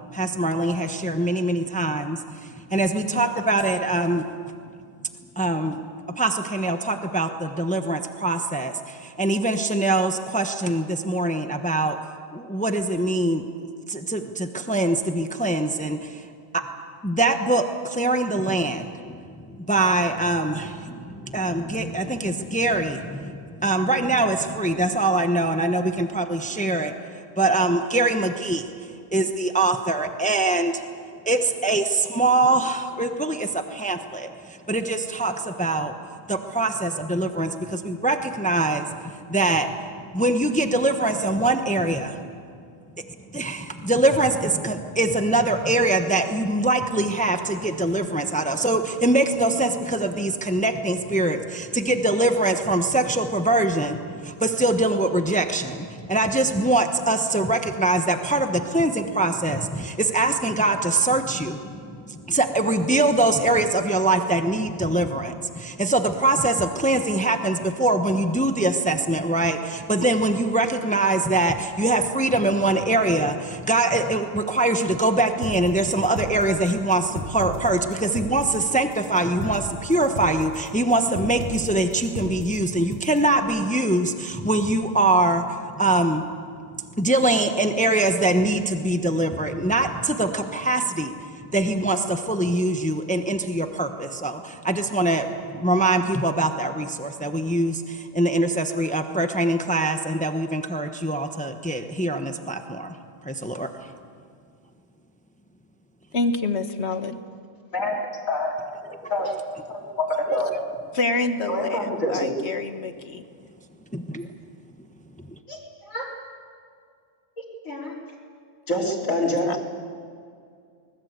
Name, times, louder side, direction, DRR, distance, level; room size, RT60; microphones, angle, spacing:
voice 1, 0.1-4.2 5.4-5.8 6.2-12.0 12.3-13.4 13.9-16.2 17.0-26.9 27.4-28.6 29.1-30.8 31.3-35.9 36.3-39.7 40.1-42.2 43.0-43.1 43.3-86.2 87.0-102.9 103.2-103.9 113.9-114.3, right 2 dB, 5° left, 6 dB, 1.0 m, -23 dB
sound 1, 75.4-83.4, equal, 35° right, 5.1 m, -34 dB
voice 2, 106.1-107.1 110.9-113.2 118.7-119.1 119.5-119.6, left 3 dB, 55° left, 9 dB, 1.4 m, -27 dB
voice 3, 111.5-112.3 115.5-115.6 115.9-116.1 117.6-118.0 118.7-119.5, left 1 dB, 75° left, -1 dB, 4.2 m, -26 dB
24.5 x 20.5 x 8.2 m, 2.2 s
omnidirectional pair, 1.4 m